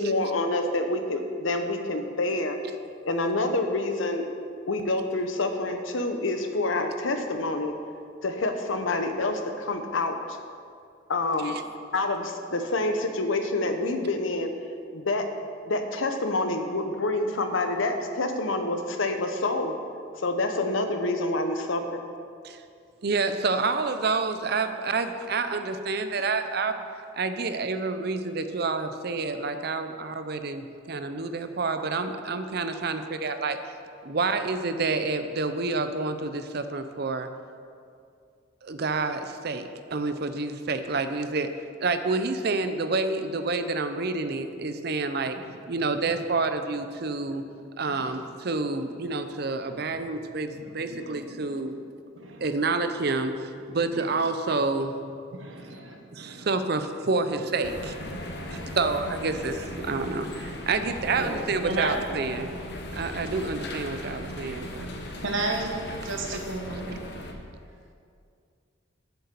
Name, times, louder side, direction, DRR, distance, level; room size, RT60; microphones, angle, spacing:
voice 1, 0.0-2.6 3.1-4.3 4.7-7.7 8.2-10.4 11.1-11.5 11.9-14.5 14.9-15.3 15.7-19.7 20.1-22.0, left 2 dB, 80° left, 6 dB, 0.9 m, -27 dB
voice 2, 23.0-26.8 27.1-33.6 34.0-37.3 38.6-41.5 41.8-45.4 45.7-47.4 47.8-51.8 52.4-54.9 56.1-58.0 58.5-62.5 62.9-64.9, right 3 dB, 55° right, 9 dB, 0.6 m, -28 dB
voice 3, 50.5-51.1 51.4-51.8 52.1-52.6 53.9-54.1 55.3-56.5 58.1-58.8 60.0-60.2 61.2-61.4 61.6-62.0 65.1-67.0, right 2 dB, 80° right, 1 dB, 1.4 m, -34 dB
sound 1, 57.6-67.3, left 1 dB, 55° left, 1.1 m, -38 dB
8.0 x 6.7 x 6.8 m, 2.3 s
head